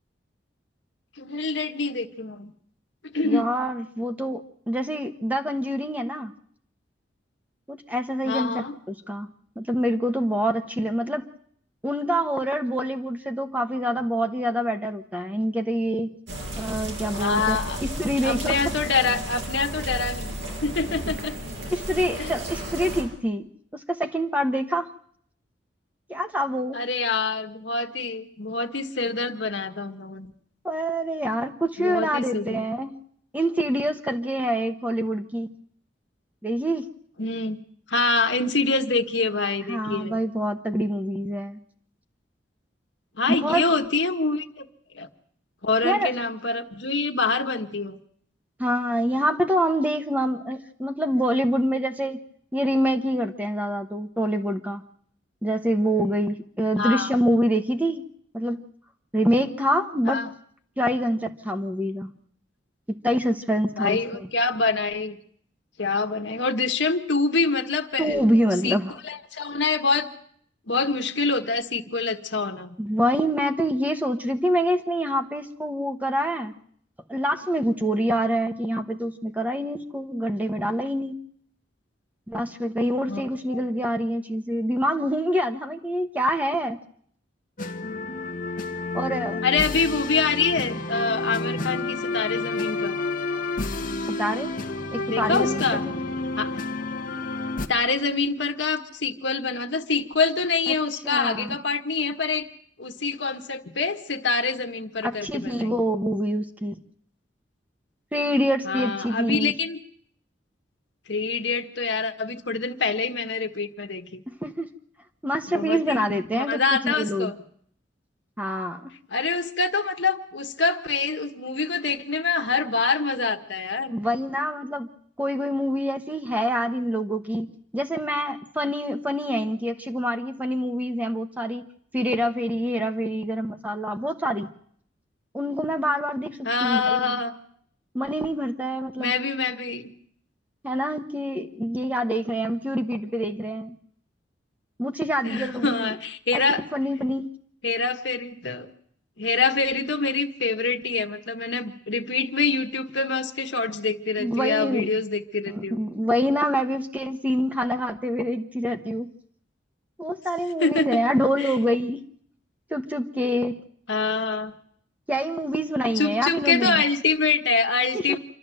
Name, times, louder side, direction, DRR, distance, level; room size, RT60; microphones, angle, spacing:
voice 1, 1.2-2.5 3.0-3.5 8.2-8.8 17.1-17.8 18.2-20.3 20.6-21.4 22.2-22.3 26.7-30.3 31.8-32.7 37.2-37.6 37.9-40.2 43.1-44.7 44.9-45.1 45.6-48.0 56.8-57.1 60.1-60.3 63.7-65.2 65.8-68.2 68.6-68.8 69.0-70.1 70.7-72.7 83.1-83.2 83.5-83.7 89.4-93.0 95.1-95.8 96.4-96.5 97.7-102.5 102.8-105.8 108.6-109.8 111.1-114.2 115.5-117.4 119.1-124.0 136.4-137.3 139.0-139.9 145.2-146.6 147.6-148.7 149.2-155.8 160.6-161.0 161.4-161.5 163.9-164.5 165.9-168.2, left 4 dB, 75° left, 6 dB, 1.5 m, -25 dB
voice 2, 3.2-6.3 7.7-9.3 9.6-11.2 11.8-16.1 16.6-17.6 17.8-18.6 21.7-24.9 26.1-26.8 30.6-33.0 33.3-35.5 36.4-36.9 39.7-41.6 43.3-43.7 45.8-46.1 48.6-52.2 52.5-54.8 55.4-58.0 58.3-58.6 59.1-60.2 60.8-62.1 62.9-64.2 68.0-68.9 72.8-76.5 77.1-81.2 82.3-86.8 88.9-89.4 94.1-94.5 94.9-96.0 100.7-100.8 101.0-101.5 105.0-106.8 108.1-109.5 114.4-114.7 115.2-117.3 118.4-118.9 123.9-124.9 125.2-131.6 131.9-134.5 135.3-136.3 136.6-137.2 137.9-139.1 140.6-143.7 144.8-145.9 146.3-147.3 154.2-154.9 155.5-159.1 160.0-162.0 162.7-163.6 165.1-166.8 168.1-168.2, equal, 10° right, 6 dB, 1.1 m, -26 dB
sound 1, 16.3-23.0, right 1 dB, 85° right, 6.3 m, -33 dB
sound 2, 87.6-97.7, left 3 dB, 50° left, 1.2 m, -30 dB
27.0 x 12.5 x 7.7 m, 0.63 s
head